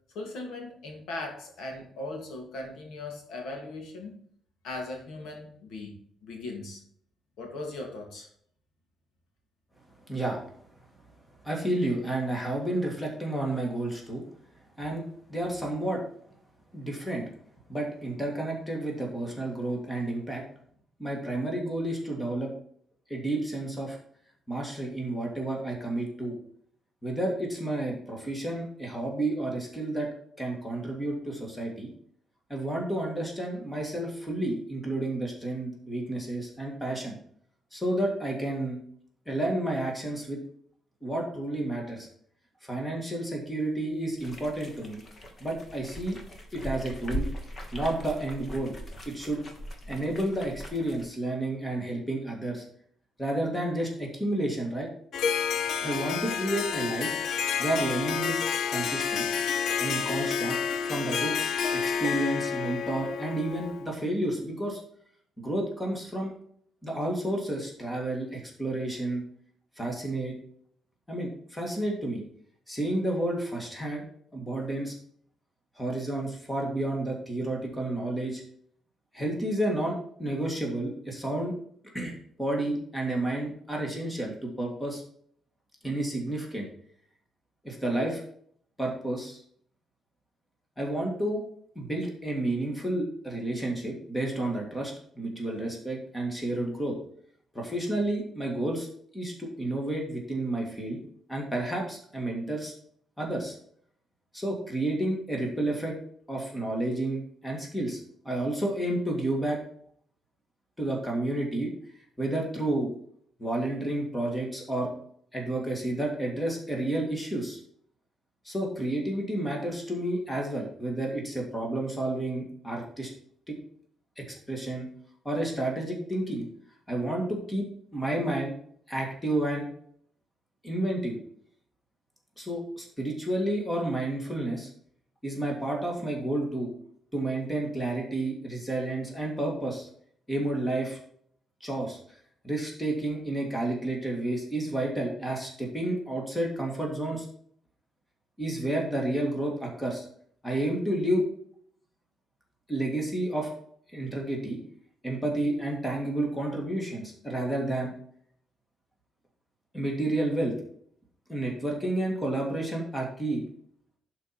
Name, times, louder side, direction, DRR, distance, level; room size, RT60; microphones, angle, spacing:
voice 1, 0.1-4.2 4.6-6.8 7.4-8.3, left 2 dB, 75° left, 2 dB, 2.7 m, -39 dB
voice 2, 10.1-10.4 11.4-14.2 14.8-15.0 15.3-16.0 16.7-17.2 17.7-20.4 21.0-22.5 23.1-24.0 24.5-26.4 27.0-30.1 30.4-31.9 32.5-37.2 37.7-38.8 39.3-40.4 41.0-42.1 42.6-45.0 45.4-46.2 46.5-47.3 47.7-48.7 49.1-49.4 49.9-52.6 53.2-54.9 55.8-57.1 57.6-59.3 59.8-60.6 60.8-64.8 65.4-66.3 66.8-69.2 69.8-70.3 71.1-72.2 72.7-74.0 74.3-74.9 75.8-78.4 79.1-81.5 81.9-85.0 85.8-86.7 87.6-88.2 88.8-89.4 90.8-91.4 91.8-96.9 97.5-98.9 99.1-101.0 101.3-102.7 103.2-103.6 104.3-106.0 106.3-108.0 108.2-109.6 110.8-111.7 112.2-112.9 113.4-114.9 115.3-117.6 118.5-123.1 123.5-123.6 124.2-124.9 125.3-126.4 126.9-127.7 127.9-128.5 128.9-129.7 130.6-131.2 132.4-134.7 135.2-136.7 137.1-139.9 140.3-141.0 141.6-142.0 142.4-147.3 148.4-150.1 150.4-151.2 152.7-153.5 153.9-154.6 155.0-157.9 159.7-160.5 161.3-163.4, right 1 dB, 5° left, 0 dB, 1.9 m, -30 dB
sound 1, 44.1-51.1, equal, 25° left, 1.4 m, -39 dB
Harp, 55.1-63.9, left 7 dB, 60° left, 0.6 m, -29 dB
11.0 x 4.7 x 4.4 m, 0.62 s
cardioid pair, 170°, 0 cm